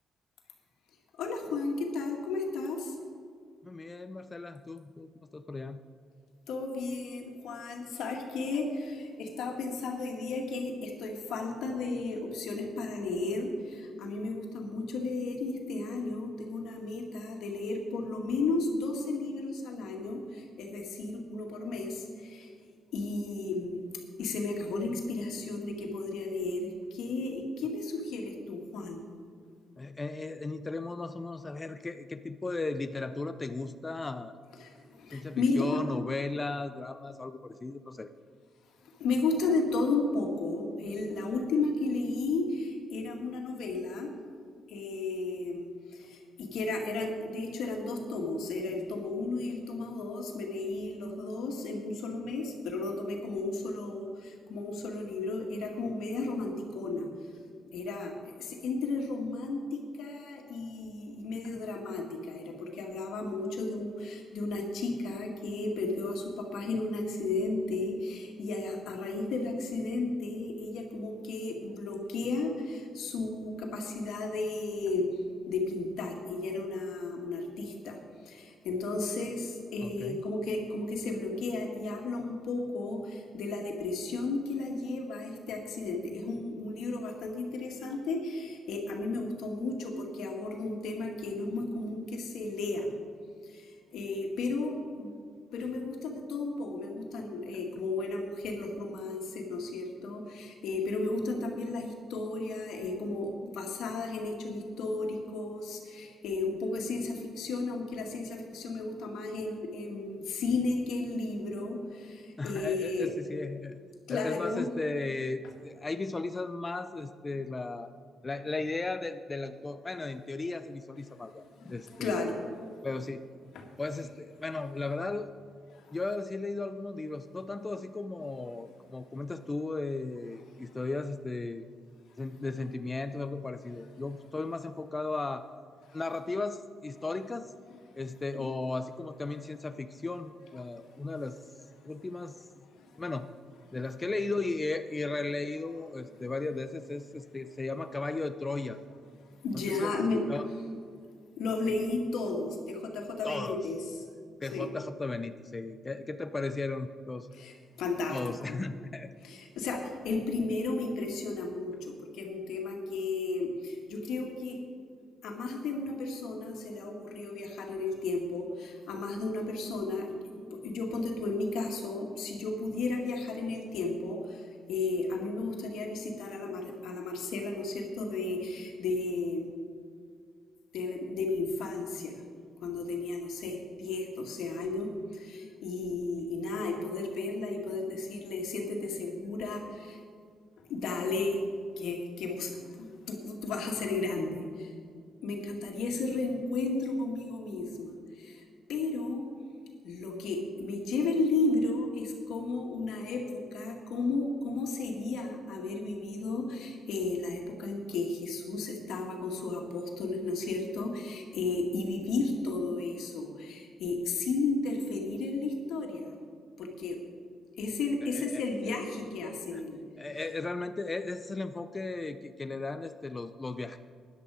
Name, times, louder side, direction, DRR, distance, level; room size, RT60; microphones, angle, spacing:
voice 1, 1.2-2.9 6.5-20.2 20.6-22.0 22.3-22.5 22.9-23.8 24.2-26.7 26.9-29.0 34.6-34.7 35.1-35.8 39.0-44.1 44.7-45.6 46.4-54.1 54.5-57.1 57.7-75.1 75.5-78.0 78.3-92.9 93.9-95.1 95.5-111.8 112.1-112.2 112.4-113.1 114.1-114.7 121.6-122.3 123.5-123.6 132.3-132.4 138.3-138.4 149.4-150.2 151.4-153.8 154.5-154.7 157.4-157.5 157.8-158.2 158.5-158.6 159.2-164.6 165.2-170.1 170.6-174.2 174.7-179.5 180.7-182.1 182.6-184.9 185.2-190.0 190.7-191.4 191.8-192.5 193.1-194.7 195.2-197.9 198.7-199.2 199.8-216.1 216.6-217.0 217.6-219.8, left 3 dB, 90° left, 2 dB, 2.0 m, -33 dB
voice 2, 3.6-5.8 29.8-34.4 35.1-38.1 79.8-80.2 112.4-113.8 114.1-117.9 118.2-122.2 122.8-123.2 123.8-125.3 125.9-131.7 132.2-135.5 135.9-137.5 137.9-141.4 141.8-142.6 143.0-143.3 143.7-148.8 149.5-149.9 150.3-150.4 153.2-153.6 154.4-157.3 158.1-159.1 218.0-218.4 219.5-219.6 220.0-223.8, left 3 dB, 20° left, 9 dB, 0.4 m, -36 dB
13.5 x 10.5 x 4.9 m, 2.2 s
cardioid pair, 120°, 0 cm